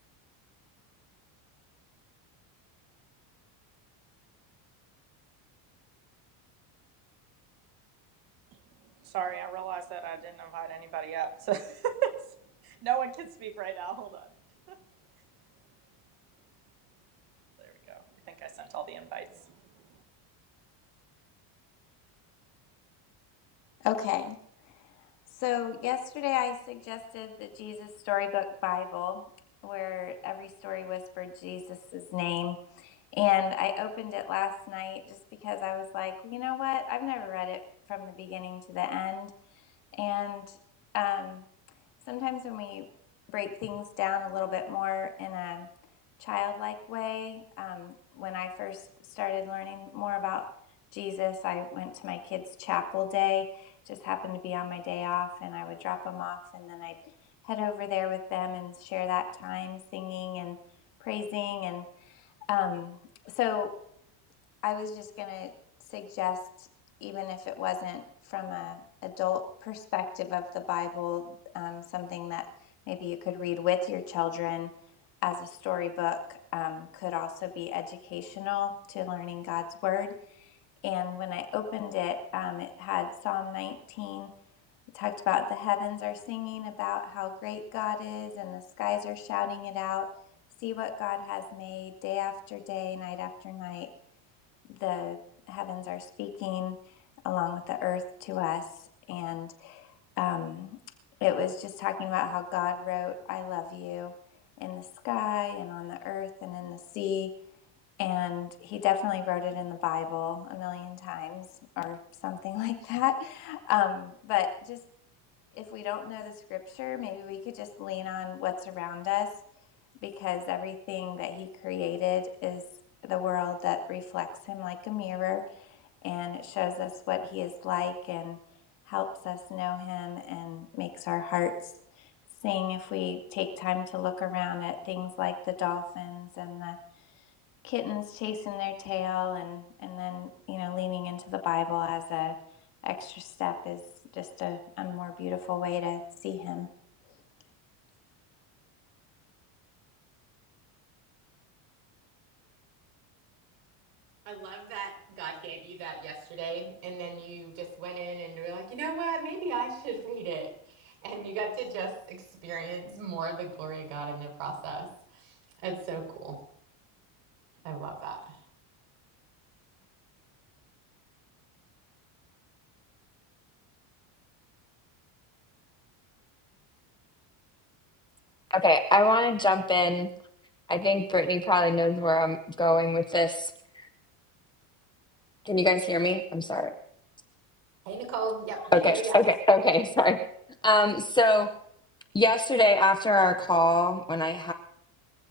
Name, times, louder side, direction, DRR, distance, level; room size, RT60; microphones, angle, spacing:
voice 1, 9.0-12.2 12.6-14.3 14.7-14.8 17.6-19.3, right 10 dB, 50° right, 10 dB, 1.3 m, -35 dB
voice 2, 23.8-24.4 25.4-29.2 29.6-37.6 37.9-39.3 40.0-40.6 40.9-41.4 42.1-42.9 43.3-45.7 46.2-48.8 49.1-50.4 50.9-57.0 57.4-60.6 61.0-62.2 62.5-63.0 63.3-63.7 64.6-65.5 65.9-66.7 67.0-72.4 72.9-74.7 75.2-80.1 80.4-80.5 80.8-84.3 84.9-90.1 90.6-93.9 94.7-95.2 95.5-96.8 97.2-98.6 99.1-100.8 101.2-104.1 104.6-107.3 108.0-111.5 111.8-114.8 115.5-119.3 120.0-122.6 123.0-125.8 126.0-128.4 128.9-131.7 132.0-132.1 132.4-136.8 137.6-142.3 142.8-143.8 144.1-146.7, left 12 dB, 85° left, 4 dB, 2.4 m, -33 dB
voice 3, 154.3-160.5 160.8-164.9 165.1-165.3 165.6-166.4 167.6-168.4 187.9-189.2, right 4 dB, 85° right, 4 dB, 5.2 m, -36 dB
voice 4, 178.5-180.1 180.7-183.5 185.5-186.7 188.7-190.2 190.6-191.5 192.1-194.5, left 1 dB, 10° left, 6 dB, 0.5 m, -23 dB
24.5 x 15.5 x 2.7 m, 0.69 s
cardioid pair, 150°, 49 cm